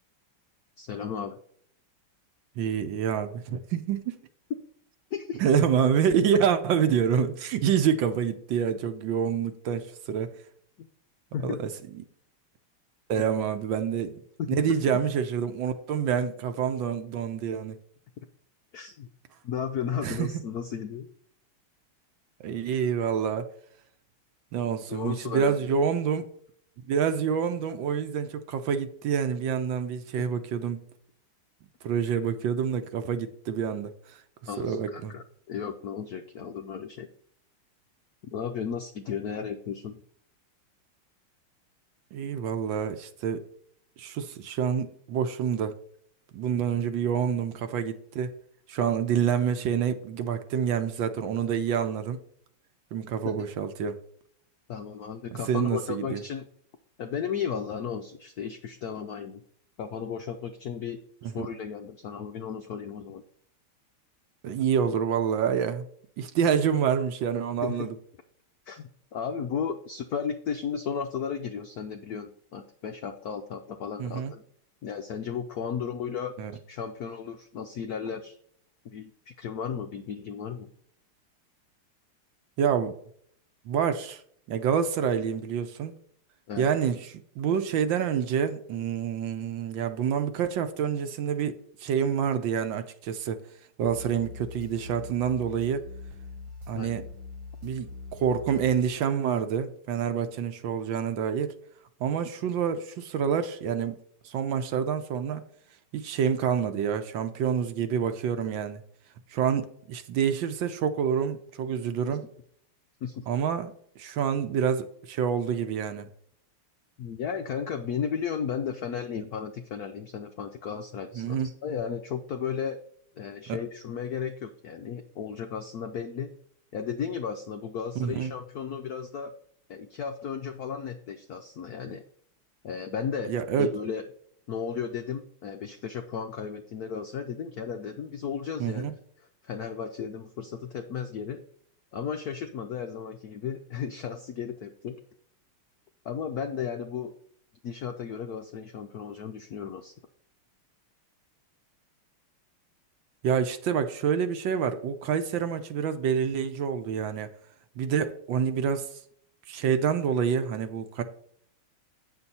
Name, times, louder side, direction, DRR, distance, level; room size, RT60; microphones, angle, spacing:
voice 1, 0.8-1.4 5.1-5.4 10.8-10.9 11.3-11.6 14.4-14.8 18.7-19.1 19.4-21.1 24.9-25.6 30.2-30.3 34.5-37.1 38.3-40.0 53.2-53.3 54.7-56.5 57.0-59.4 59.8-63.2 67.6-67.9 68.7-74.4 74.8-76.3 76.7-78.4 78.8-80.7 86.5-86.7 96.7-96.9 112.1-112.2 113.0-113.3 117.0-122.8 123.1-126.3 126.7-129.3 129.7-132.0 132.6-134.0 134.5-138.9 139.4-141.4 141.9-145.0 146.0-147.1 147.6-149.9, left 7 dB, 85° left, 6 dB, 0.8 m, -34 dB
voice 2, 2.6-4.2 5.4-10.3 11.4-11.7 13.1-14.1 14.5-17.8 20.0-20.3 22.4-23.5 24.5-26.3 26.9-30.8 31.8-34.2 34.6-35.1 42.1-43.4 44.0-45.8 46.3-48.3 48.7-52.2 52.9-54.0 55.3-56.2 61.2-61.5 64.4-65.8 66.2-68.0 74.0-74.3 76.4-76.5 82.6-82.9 83.7-84.2 84.5-85.9 86.6-93.4 93.8-95.8 96.7-97.0 97.6-101.5 102.0-104.0 104.2-105.4 105.9-108.8 109.3-112.2 113.3-116.1 121.2-121.5 123.5-123.6 128.0-128.3 133.3-133.7 138.6-138.9 153.2-157.3 157.8-158.9 159.5-161.0, right 7 dB, 70° right, 9 dB, 1.3 m, -27 dB
sound 1, 93.8-98.9, left 3 dB, 50° right, 1.3 m, -42 dB
8.5 x 7.0 x 4.1 m, 0.63 s
omnidirectional pair, 2.4 m